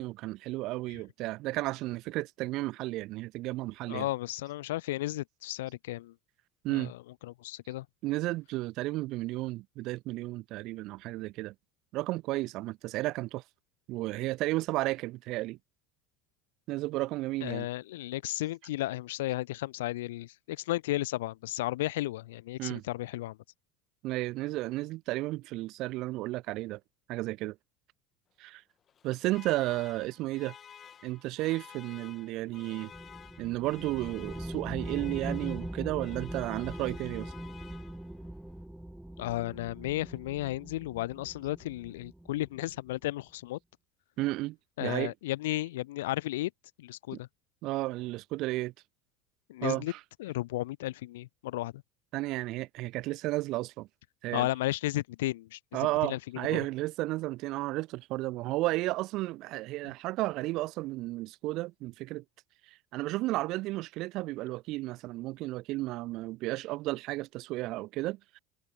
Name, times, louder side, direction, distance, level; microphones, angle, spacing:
voice 1, 0.0-4.1 6.6-6.9 8.0-11.5 11.9-13.4 13.9-15.6 16.7-17.7 22.6-22.8 24.0-26.8 27.1-27.6 28.4-28.6 29.0-30.5 31.0-32.9 33.4-37.3 44.2-45.1 47.1-47.2 47.6-48.7 49.6-50.0 52.1-53.9 54.2-54.5 55.7-62.2 62.9-68.4, right 19 dB, 50° right, 0.4 m, -33 dB
voice 2, 3.9-6.1 6.7-7.0 7.4-7.9 17.4-23.4 39.2-43.6 44.8-46.5 46.8-47.3 49.5-49.9 50.2-51.7 54.3-55.6 56.0-56.6, left 17 dB, 65° left, 0.4 m, -34 dB
Alarm, 28.9-38.3, left 8 dB, 35° left, 1.9 m, -52 dB
sound 1, 32.9-42.9, right 1 dB, 5° right, 1.3 m, -41 dB
figure-of-eight pair, 70°, 0 cm